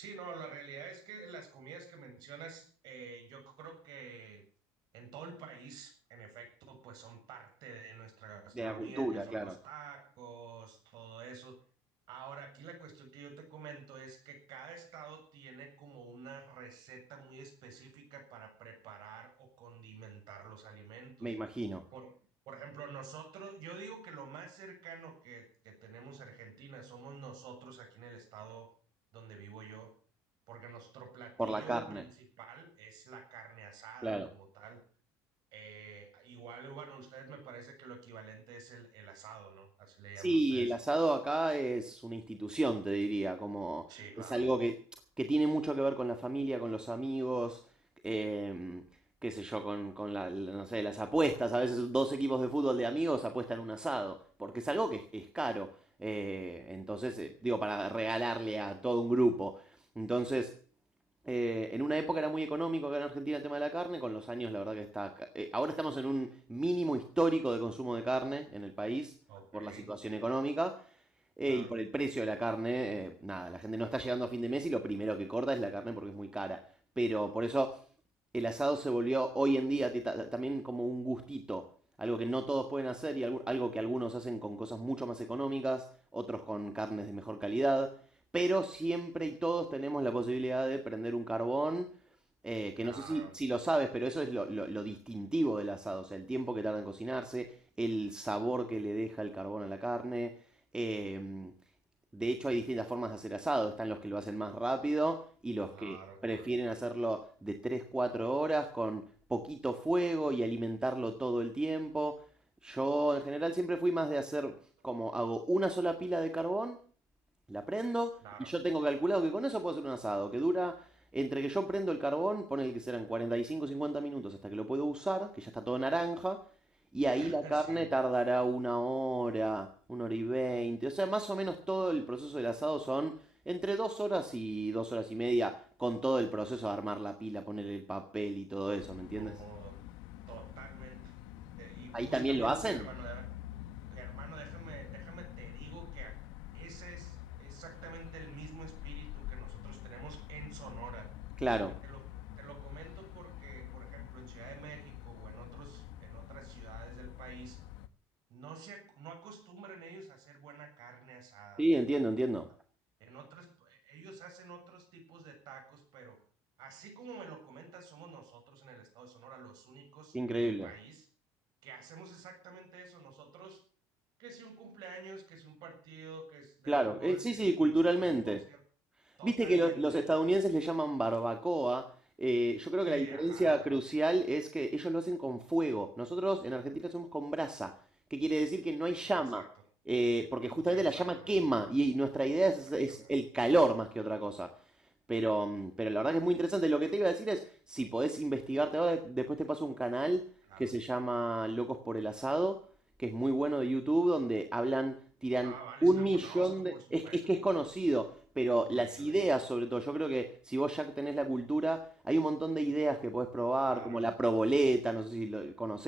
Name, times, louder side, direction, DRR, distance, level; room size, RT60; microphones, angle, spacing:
voice 1, 0.0-4.4 4.9-11.5 12.1-21.6 21.9-22.2 22.5-28.7 29.1-30.0 30.5-34.8 35.5-40.7 43.9-44.5 69.3-69.9 71.4-71.7 92.8-93.4 105.7-106.5 118.2-118.6 127.2-127.8 139.2-139.8 140.3-141.1 141.6-143.3 143.9-146.2 146.5-151.1 151.8-152.0 152.4-157.6 158.3-161.6 163.0-166.2 166.6-171.1 171.6-173.6 174.2-178.6 179.2-180.0 182.8-183.7 188.9-189.4 190.4-191.4 192.9-193.1 200.5-200.8 205.4-207.2 208.5-209.2 213.7-214.1, right 6 dB, 60° right, 3 dB, 7.3 m, -49 dB
voice 2, 8.6-9.5 21.2-21.8 31.4-32.0 34.0-34.3 40.2-43.9 44.2-44.7 45.2-47.6 48.0-48.8 49.2-55.7 56.0-60.6 61.3-69.1 69.5-70.9 71.4-76.6 77.0-77.8 78.3-81.7 82.0-88.0 88.3-91.9 92.4-100.4 100.7-101.5 102.1-106.0 106.2-109.0 109.3-112.2 112.6-114.5 114.8-116.8 117.5-126.4 126.9-139.3 141.9-142.9 151.4-151.8 161.6-162.5 170.1-170.7 176.7-178.4 179.2-181.9 182.2-187.7 188.1-189.4 189.9-194.5 195.1-200.3 200.6-202.6 203.0-205.5 205.8-215.8, right 2 dB, 10° right, 6 dB, 1.7 m, -32 dB
sound 1, 138.8-157.9, left 14 dB, 75° left, 1.3 m, -46 dB
15.5 x 10.5 x 7.1 m, 0.43 s
cardioid pair, 115°, 8 cm